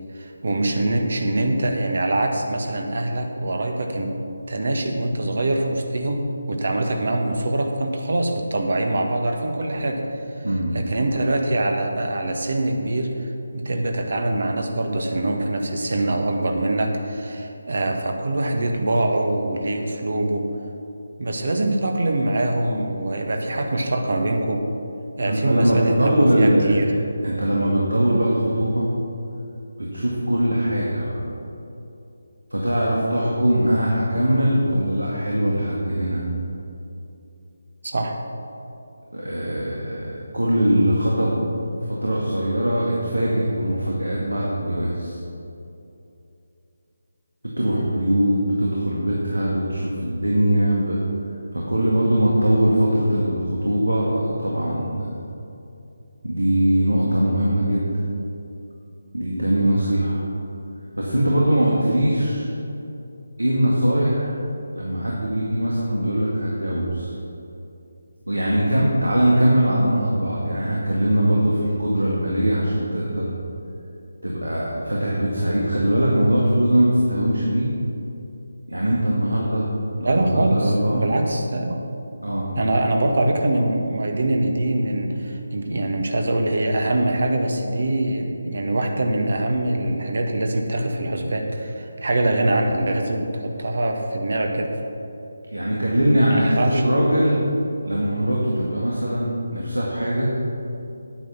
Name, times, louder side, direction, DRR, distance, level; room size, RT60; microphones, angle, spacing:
voice 1, 0.1-4.1 4.5-10.0 10.3-10.4 10.7-20.5 21.2-24.6 25.2-26.9 33.2-33.4 37.8-38.2 80.0-81.8 82.5-94.7 96.3-96.9, right 1 dB, 60° right, 3 dB, 1.4 m, -23 dB
voice 2, 10.4-10.7 25.3-26.7 27.2-28.9 29.8-31.1 32.5-36.2 39.1-41.4 41.9-45.2 47.6-51.0 51.5-55.1 56.2-57.9 59.1-60.2 61.0-62.5 63.4-64.3 64.7-67.2 68.3-73.3 74.2-77.7 78.7-79.6 80.0-81.0 82.2-82.5 95.5-97.4 97.9-100.3, right 1 dB, 90° right, -4 dB, 1.9 m, -21 dB
9.7 x 9.1 x 5.9 m, 2.8 s
figure-of-eight pair, 155°, 0 cm